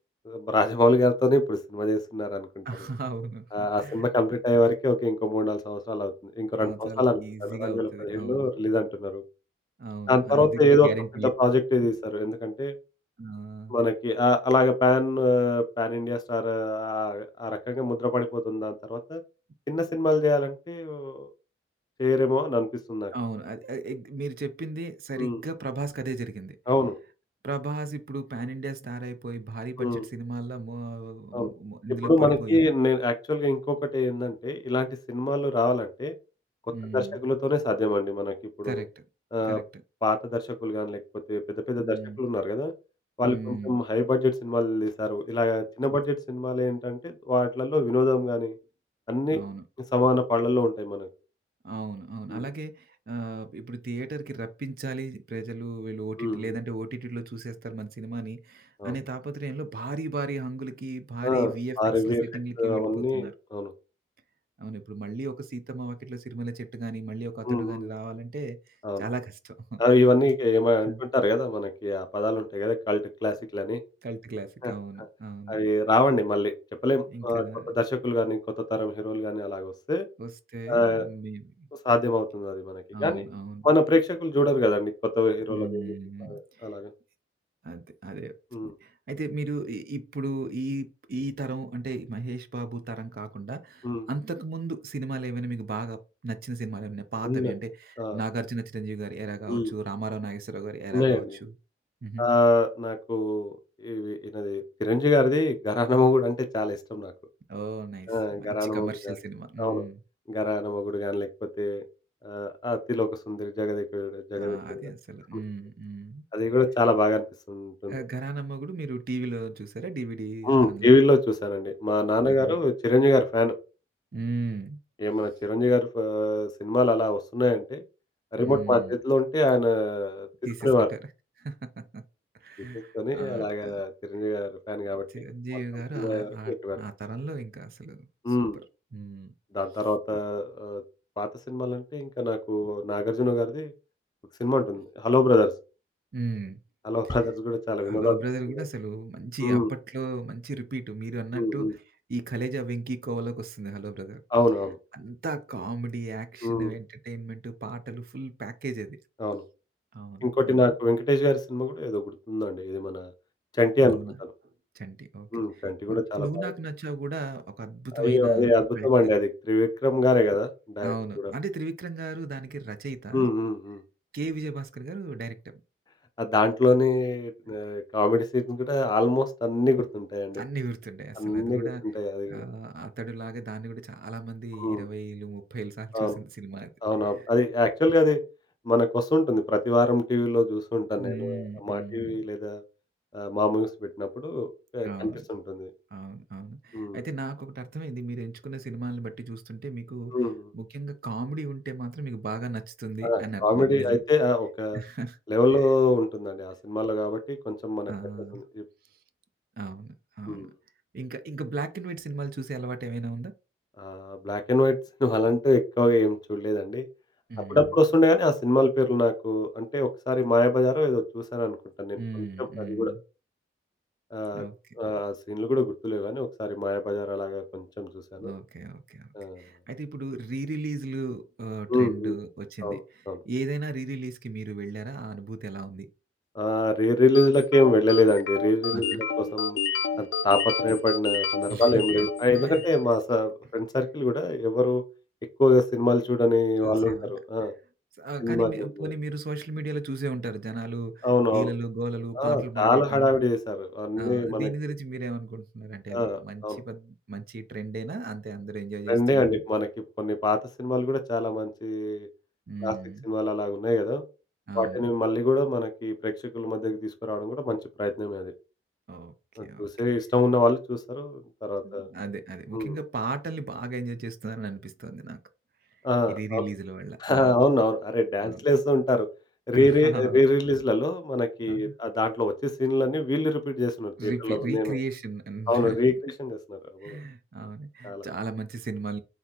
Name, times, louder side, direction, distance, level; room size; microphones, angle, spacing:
voice 1, 0.3-2.6 3.5-9.2 10.1-10.9 11.4-12.7 13.7-19.2 19.7-21.3 22.0-23.1 25.2-25.4 26.7-27.0 29.8-30.0 31.3-31.5 32.0-36.1 36.9-38.8 39.3-39.6 40.0-41.0 41.3-42.7 43.2-48.5 49.1-49.4 49.9-51.1 52.3-52.5 56.2-56.5 58.8-59.0 61.2-62.2 62.6-63.7 67.5-67.9 68.8-69.0 69.8-73.8 74.6-74.7 75.5-76.5 76.8-78.4 78.7-80.1 80.7-81.1 81.8-83.3 83.6-85.9 86.3-86.9 88.5-88.7 93.8-94.1 97.2-97.5 98.0-98.2 99.5-99.7 100.9-101.4 102.2-103.5 103.8-107.1 108.1-109.1 109.6-109.9 110.3-111.3 111.6-111.8 112.2-114.9 115.3-115.4 116.3-118.0 120.4-123.6 125.0-127.8 128.3-130.3 130.6-130.9 132.9-135.0 135.9-136.8 138.2-138.6 139.5-140.8 141.2-143.7 144.4-145.5 146.8-148.1 148.5-148.6 149.4-149.7 151.3-151.7 154.3-154.8 156.4-156.7 159.2-159.4 160.2-163.1 163.6-164.3 165.3-166.5 167.9-170.9 171.2-171.3 173.1-173.8 176.2-180.4 181.2-182.4 184.6-184.9 185.9-186.2 186.8-188.2 188.7-192.6 193.1-195.7 196.7-197.0 200.1-200.5 203.0-204.8 205.3-207.9 208.3-208.6 210.3-210.5 213.8-216.9 217.5-222.9 224.1-224.5 224.8-228.3 229.1-229.4 231.7-232.1 232.6-232.8 233.1-233.2 236.4-239.6 240.0-244.8 245.4-247.5 248.2-248.9 251.0-251.5 252.2-254.5 255.9-256.6 258.9-259.7 260.0-262.1 262.6-262.7 263.0-264.0 264.5-268.3 269.4-271.9 272.5-272.8 275.8-276.4 277.0-279.1 279.5-284.8 285.5-287.0 287.8-288.0, left 2 dB, 25° left, 0.4 m, -25 dB
voice 2, 2.7-4.4 6.6-8.7 9.8-11.3 13.2-13.7 23.1-26.6 27.4-32.7 36.7-37.2 38.6-39.0 39.5-39.8 41.8-42.2 43.2-43.8 49.3-49.6 51.6-61.8 62.1-63.3 64.6-68.6 69.0-69.8 70.9-71.0 74.0-75.6 77.1-77.7 80.2-81.7 82.9-83.7 85.5-86.7 87.6-88.3 88.6-101.5 102.0-102.3 107.5-110.0 114.4-116.2 117.9-120.9 122.3-122.6 124.1-124.8 128.4-129.0 130.4-131.0 131.4-132.0 132.4-133.7 135.1-138.0 138.4-138.5 138.9-139.3 146.1-146.6 147.8-151.8 152.1-154.2 154.9-159.0 159.9-160.6 163.8-164.1 164.8-168.9 170.8-173.3 174.1-175.4 180.3-181.8 182.3-186.7 191.0-192.2 194.8-195.2 195.9-200.1 200.5-204.0 204.7-205.2 205.5-205.7 207.9-208.4 209.6-210.5 210.9-213.3 217.3-217.7 222.0-223.0 224.3-224.6 224.9-225.0 228.2-229.1 229.4-235.9 238.7-239.0 241.5-242.1 242.3-242.6 246.6-247.1 248.0-253.1 254.0-259.4 262.5-263.1 264.5-264.8 268.9-269.2 269.4-269.6 271.6-275.2 276.1-277.4 278.2-278.4 279.5-280.2 281.5-281.7 284.0-286.0 286.8-289.0, right 3 dB, 55° right, 0.4 m, -35 dB
sound 1, 237.1-242.9, left 7 dB, 85° left, 0.4 m, -29 dB
4.1 x 3.5 x 2.9 m
head